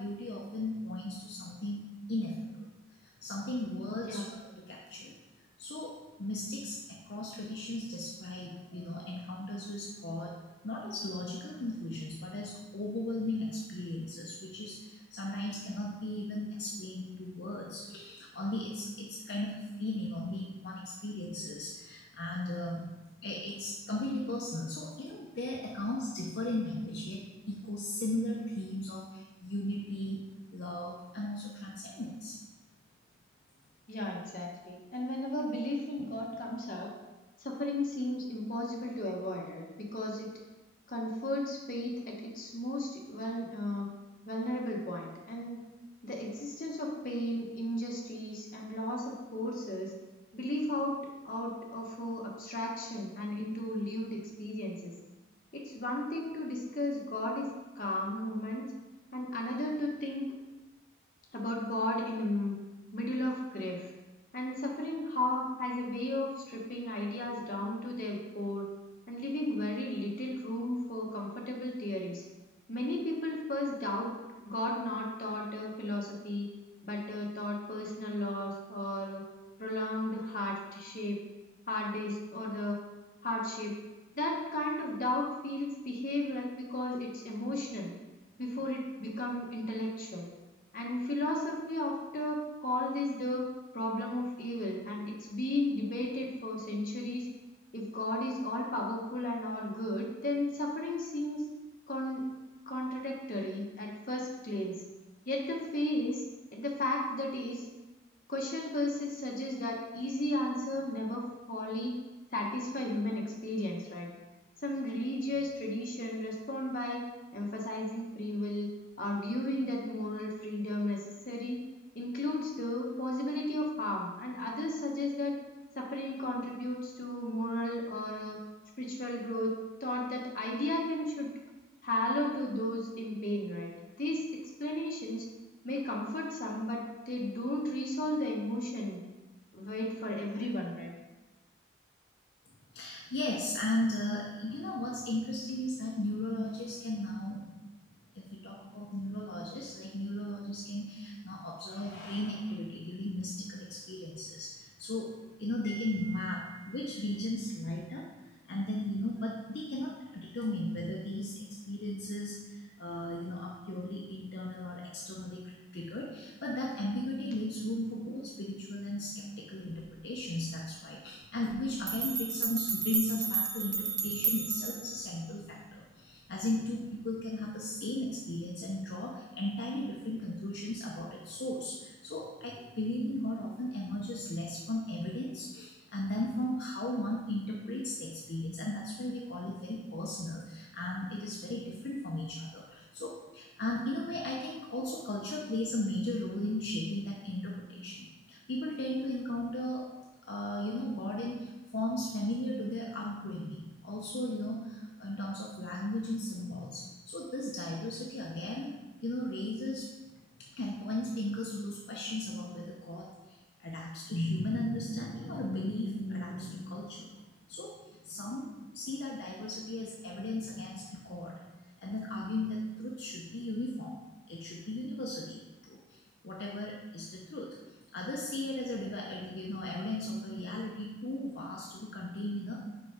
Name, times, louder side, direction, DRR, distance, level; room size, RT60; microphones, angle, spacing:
voice 1, 0.0-2.7 3.0-5.2 5.6-10.4 10.6-22.8 23.2-27.2 27.5-30.3 30.5-32.4 142.7-147.5 148.1-158.1 158.5-199.9 200.3-209.9 210.4-217.1 217.5-221.4 221.8-224.0 224.3-227.6 227.9-232.6, left 1 dB, 65° left, -2 dB, 0.6 m, -36 dB
voice 2, 33.9-36.9 37.4-40.3 40.9-43.9 44.3-45.6 46.0-49.9 50.3-51.0 51.2-54.9 55.5-57.5 57.7-58.7 59.1-60.2 61.3-62.5 62.9-63.9 64.3-68.7 69.1-72.2 72.7-74.2 74.4-76.5 76.8-79.2 79.6-81.2 81.7-82.8 83.2-83.7 84.1-87.9 88.4-90.3 90.7-93.5 93.7-97.3 97.7-101.4 101.9-102.2 102.7-104.7 105.2-106.2 106.5-107.6 108.3-111.9 112.3-114.1 114.6-117.0 117.3-118.7 119.0-121.6 121.9-125.3 125.8-128.4 128.8-129.5 129.8-131.3 131.8-133.7 134.0-134.2 134.6-135.2 135.6-139.0 139.5-140.9, left 1 dB, 45° left, -1 dB, 1.1 m, -34 dB
sound 1, 171.5-171.6 171.9-175.0, right 5 dB, 20° right, 0.4 m, -33 dB
5.0 x 4.7 x 4.6 m, 1.1 s
head